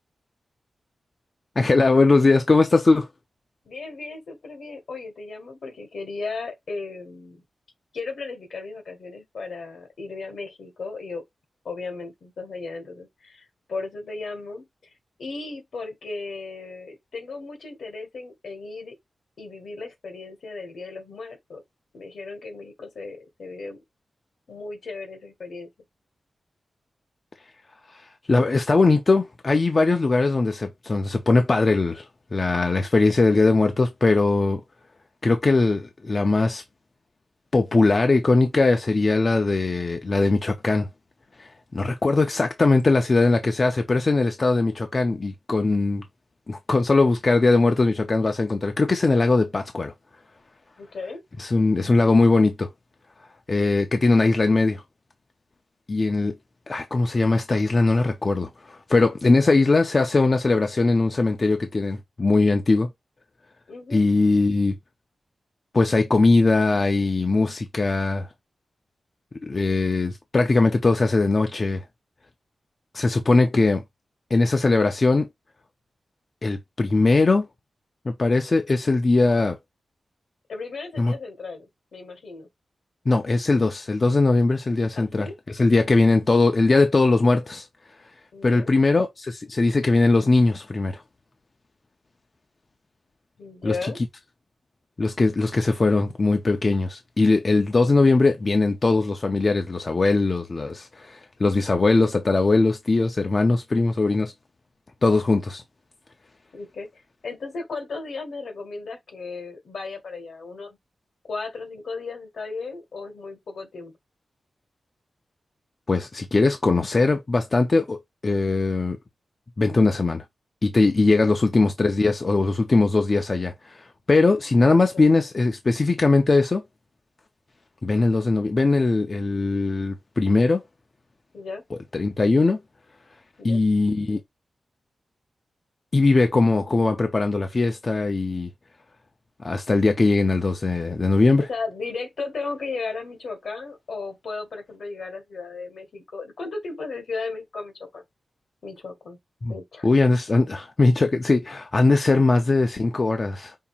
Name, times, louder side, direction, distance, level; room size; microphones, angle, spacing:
voice 1, 1.6-3.1 28.3-32.1 32.3-34.6 35.2-36.6 37.5-40.9 41.4-46.0 46.5-49.9 51.4-52.7 53.5-54.8 55.9-56.3 56.7-62.9 63.9-64.8 65.7-68.3 69.4-71.8 72.9-73.8 74.3-75.3 76.4-77.5 78.1-79.6 81.0-81.1 83.1-87.7 88.4-91.0 93.6-93.9 95.0-104.3 105.0-105.6 115.9-119.0 119.6-120.2 120.6-126.6 127.8-130.6 131.7-132.6 133.4-134.2 135.9-138.5 139.4-141.4 149.4-149.5 149.8-153.6, left 3 dB, 35° left, 0.5 m, -20 dB
voice 2, 3.6-7.4 7.9-11.2 11.6-14.9 15.2-18.9 19.4-21.6 21.9-23.8 24.5-25.7 50.8-51.2 63.7-64.1 80.5-81.6 81.9-82.5 85.0-85.4 88.3-88.7 93.4-94.0 106.5-110.8 111.2-113.9 121.2-121.4 124.7-125.0 131.3-131.6 133.4-133.6 141.5-148.0 148.6-149.2 149.5-149.9, left 4 dB, 75° left, 1.6 m, -35 dB
5.4 x 2.8 x 2.4 m
wide cardioid pair, 140°, 0 cm